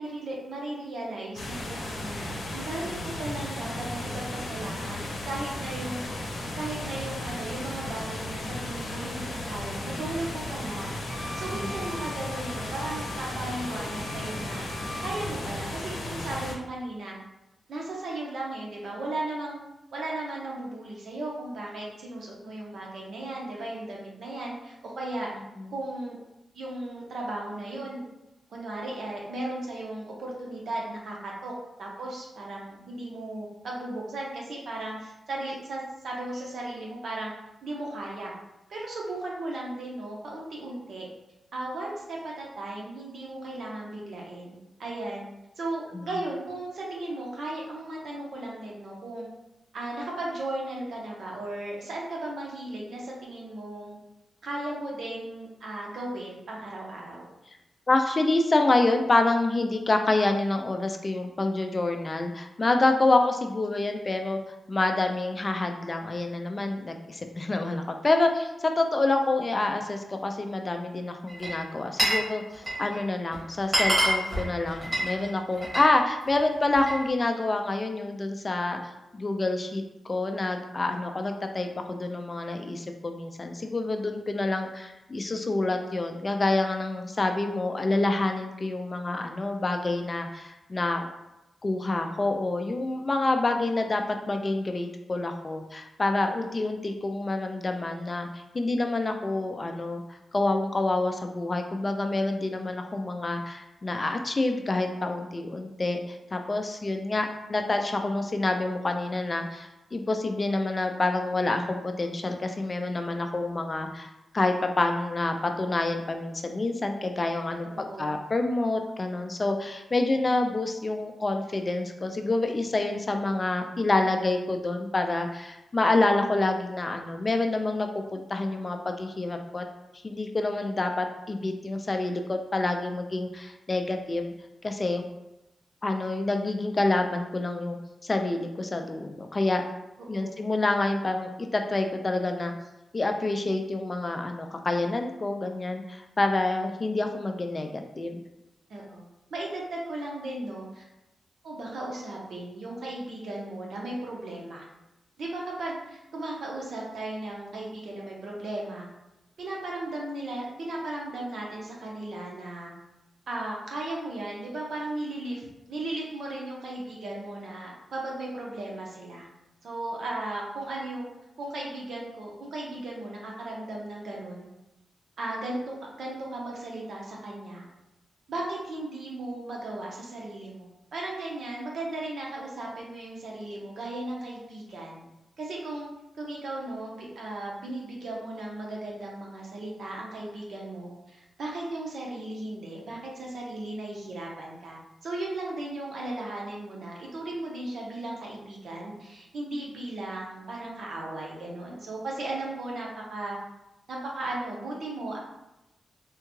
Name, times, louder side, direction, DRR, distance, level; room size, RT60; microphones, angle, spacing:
voice 1, 0.0-5.0 5.2-6.0 6.6-10.9 11.4-14.6 15.0-17.2 17.7-19.6 19.9-25.3 25.7-26.2 26.5-28.0 28.5-37.3 37.6-38.3 38.7-41.1 41.5-45.3 45.6-49.3 49.7-54.0 54.4-57.3 117.7-118.2 140.1-140.3 148.7-149.0 149.3-150.9 151.4-154.7 155.2-158.9 159.4-162.7 163.3-169.3 169.6-171.0 171.4-174.5 175.2-175.6 175.9-177.6 178.3-185.0 185.4-185.9 186.1-203.4 203.9-205.2, right 2 dB, 75° right, -2 dB, 0.8 m, -36 dB
sound 1, 1.4-16.6, left 1 dB, 90° left, 0.6 m, -35 dB
Wind instrument woodwind instrument, 11.1-15.2, left 1 dB, 55° right, 1.4 m, -42 dB
voice 2, 57.9-78.8 79.1-91.1 91.6-98.3 98.5-117.7 118.0-129.7 130.0-134.3 134.6-135.0 135.8-139.6 140.1-142.5 142.9-148.2, left 2 dB, 35° left, 5 dB, 0.3 m, -27 dB
Glass, 71.3-72.3 72.5-73.0 73.3-73.4 73.6-75.9 76.3-77.0, equal, 25° right, 1.4 m, -26 dB
3.6 x 2.2 x 3.0 m, 0.95 s
wide cardioid pair, 105°, 0 cm